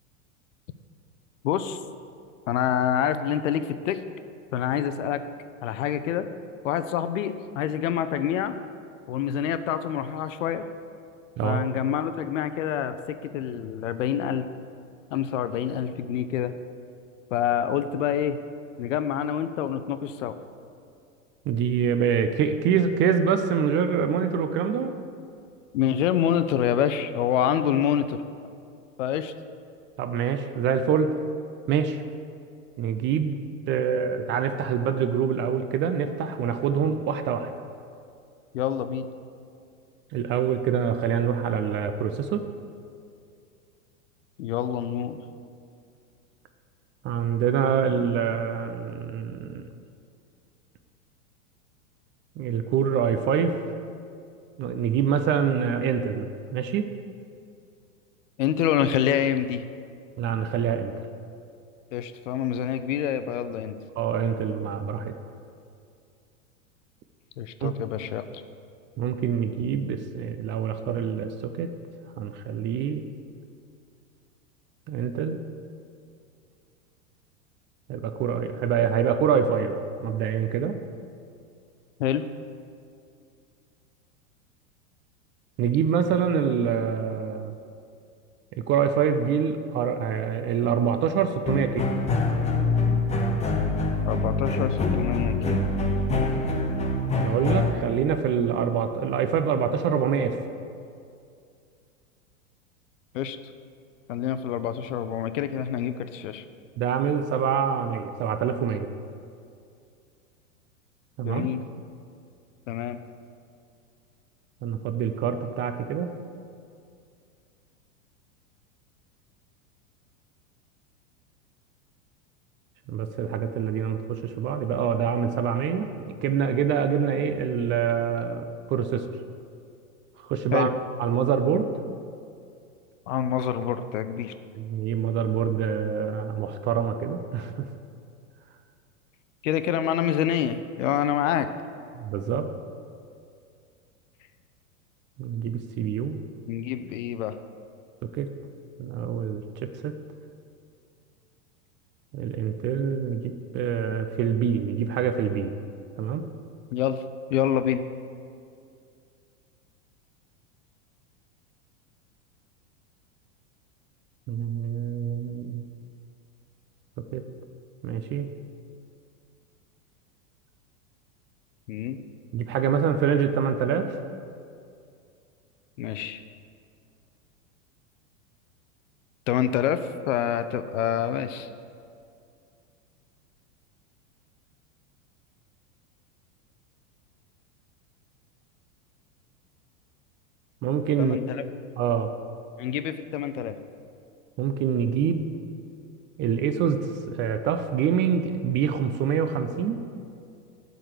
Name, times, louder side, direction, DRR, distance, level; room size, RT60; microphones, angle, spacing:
voice 1, 1.4-1.8 2.5-4.0 4.5-5.2 5.6-6.3 6.6-8.6 9.1-10.7 11.4-14.5 15.1-16.5 17.3-18.4 18.8-20.4 25.7-28.2 29.0-29.3 38.5-39.1 44.4-45.2 58.4-59.6 61.9-63.8 67.4-68.3 82.0-82.2 94.1-95.6 103.1-103.4 104.1-106.4 111.2-111.6 112.7-113.0 130.5-130.7 133.1-134.3 139.4-141.5 146.5-147.4 156.7-157.0 157.3-157.8 171.7-172.0 175.8-176.2 179.3-181.5 191.0-191.4 192.6-193.6, left 9 dB, 70° left, 11 dB, 0.7 m, -26 dB
voice 2, 21.5-24.9 30.0-31.1 31.7-32.0 32.8-33.4 33.7-37.5 40.1-42.5 47.0-49.6 52.4-53.6 54.6-56.3 56.5-56.9 60.2-60.9 64.0-65.1 67.6-67.7 69.0-71.7 72.2-73.0 74.9-75.4 77.9-80.7 85.6-87.6 88.6-91.8 97.1-100.4 106.8-108.9 111.2-111.5 114.6-116.1 122.9-129.1 130.2-130.7 131.0-131.7 134.5-137.7 141.9-142.5 145.2-146.2 148.0-148.3 148.8-149.9 152.1-155.5 156.0-156.2 164.3-165.6 167.1-167.2 167.8-168.3 172.3-174.0 190.6-191.2 191.8-192.1 194.4-195.2 196.2-196.8 197.1-199.8, right 7 dB, 30° right, 8 dB, 0.5 m, -25 dB
sound 1, 91.5-97.7, left 3 dB, 15° left, 0.8 m, -25 dB
12.0 x 4.0 x 6.6 m, 2.4 s
hypercardioid pair, 110°, 41 cm